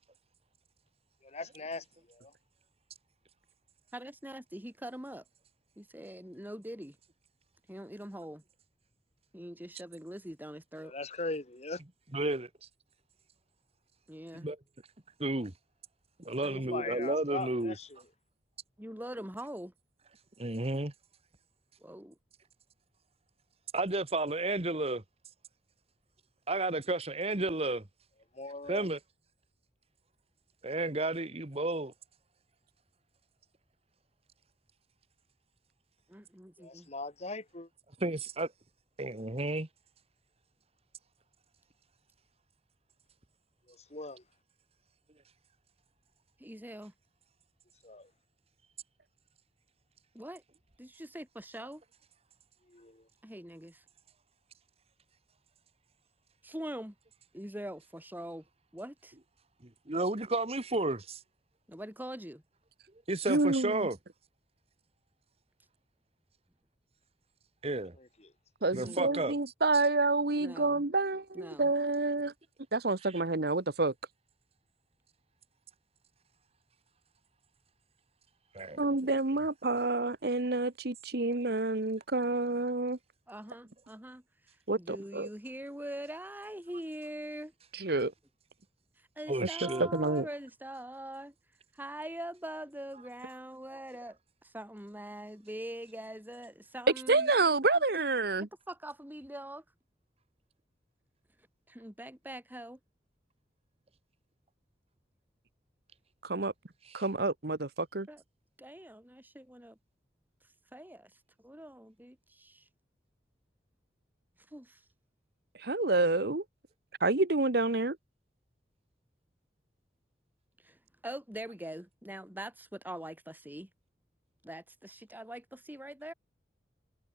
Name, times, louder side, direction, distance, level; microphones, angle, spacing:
voice 1, 1.3-2.3 10.8-11.8 16.7-18.0 28.3-28.8 36.6-37.7 43.9-44.2 47.8-48.1 52.7-53.0 68.0-68.1, left 3 dB, 35° left, 1.9 m, -40 dB
voice 2, 3.9-5.2 5.8-7.0 7.7-8.4 9.3-10.9 14.1-14.5 16.4-17.0 18.8-19.7 21.8-22.2 36.1-36.9 46.4-46.9 50.1-50.4 50.8-51.8 53.2-53.8 56.4-56.9 57.3-58.4 58.7-59.1 61.7-62.4 68.7-69.3 70.4-70.8 71.3-71.7 83.3-84.2 84.7-87.5 89.0-91.3 91.7-97.3 97.7-97.8 98.7-99.6 101.7-102.8 108.1-108.2 108.6-109.8 110.7-111.1 111.4-112.7 114.5-114.8 120.6-123.7 124.4-126.1, right 1 dB, 10° right, 3.8 m, -43 dB
voice 3, 12.1-12.5 14.3-14.6 15.2-15.5 16.2-17.7 20.4-20.9 23.7-25.0 26.5-27.8 28.7-29.0 30.6-31.9 38.0-38.5 39.0-39.7 59.9-61.2 63.1-64.0 67.6-67.9 68.7-69.3 78.5-78.8 89.3-89.9 106.9-107.0, right 2 dB, 35° right, 1.6 m, -32 dB
voice 4, 63.3-63.9 68.6-72.3 72.7-73.9 78.8-83.0 84.7-85.3 87.7-88.1 89.4-90.3 97.1-98.5 106.2-106.5 106.9-108.1 115.6-116.4 117.0-118.0, right 3 dB, 60° right, 1.3 m, -29 dB
head